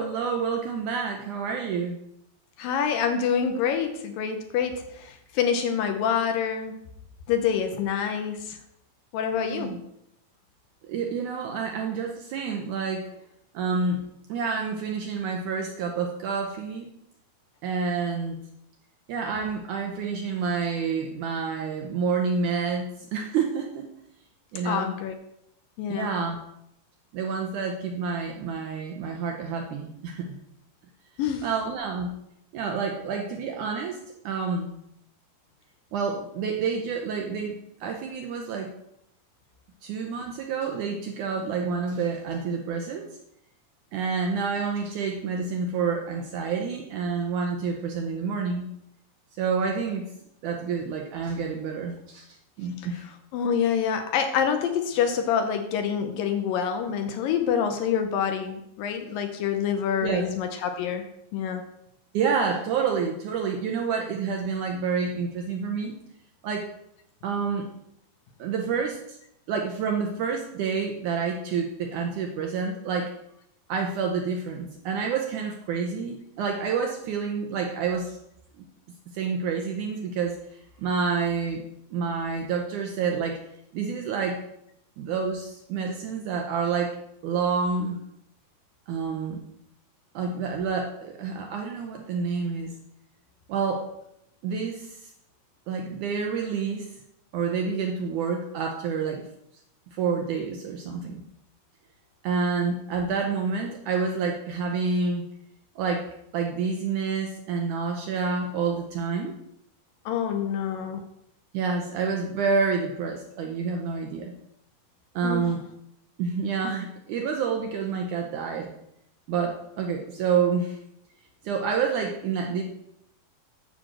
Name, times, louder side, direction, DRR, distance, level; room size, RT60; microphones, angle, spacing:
voice 1, 0.0-2.0 9.4-9.8 10.8-13.1 13.5-14.0 14.3-16.9 17.6-18.4 19.1-23.9 24.5-24.9 25.9-26.4 27.1-30.4 31.4-32.2 32.5-34.0 34.2-34.8 35.9-37.5 37.8-38.7 39.8-43.1 43.9-48.7 49.4-50.1 50.4-52.3 52.6-53.0 60.0-60.3 62.1-66.0 66.4-66.7 67.2-67.7 68.4-69.2 69.5-73.1 73.7-78.2 78.6-78.7 79.1-80.4 80.8-81.6 81.9-83.4 83.7-84.4 85.0-87.0 87.2-88.0 88.9-89.4 90.1-92.8 93.5-93.9 94.4-95.1 95.7-96.9 97.3-99.3 99.9-101.2 102.2-105.3 105.8-106.1 106.3-109.4 111.5-114.3 115.2-115.6 116.2-118.7 119.3-120.8 121.4-122.6, right 5 dB, 75° right, 2 dB, 1.9 m, -28 dB
voice 2, 2.6-6.8 7.3-8.6 9.1-9.8 24.7-25.1 25.8-26.1 31.2-31.5 52.8-61.0 61.3-61.6 110.1-111.0 115.2-115.6, left 7 dB, 75° left, 6 dB, 2.3 m, -27 dB
9.6 x 4.2 x 7.4 m, 0.79 s
omnidirectional pair, 4.3 m